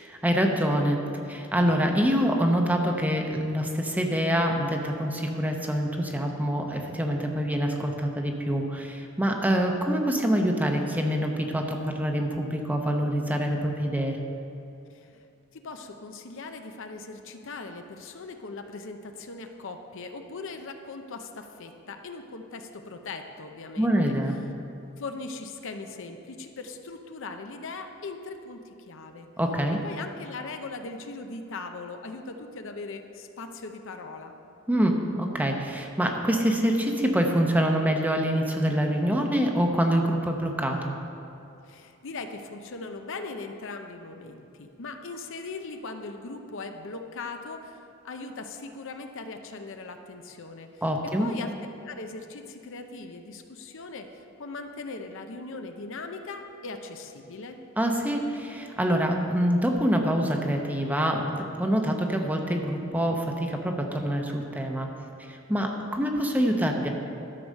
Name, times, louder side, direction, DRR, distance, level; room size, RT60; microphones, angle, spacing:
voice 1, 0.0-1.0 1.3-14.2 23.8-24.4 29.4-29.8 34.7-41.0 50.8-51.3 57.8-64.9 65.3-66.9, equal, 10° right, 2 dB, 0.8 m, -25 dB
voice 2, 14.9-15.2 15.5-24.1 25.0-28.6 28.9-29.3 29.8-34.3 41.6-50.8 51.2-51.5 51.8-57.6, left 3 dB, 65° left, 6 dB, 0.7 m, -39 dB
12.5 x 4.8 x 6.5 m, 2.8 s
head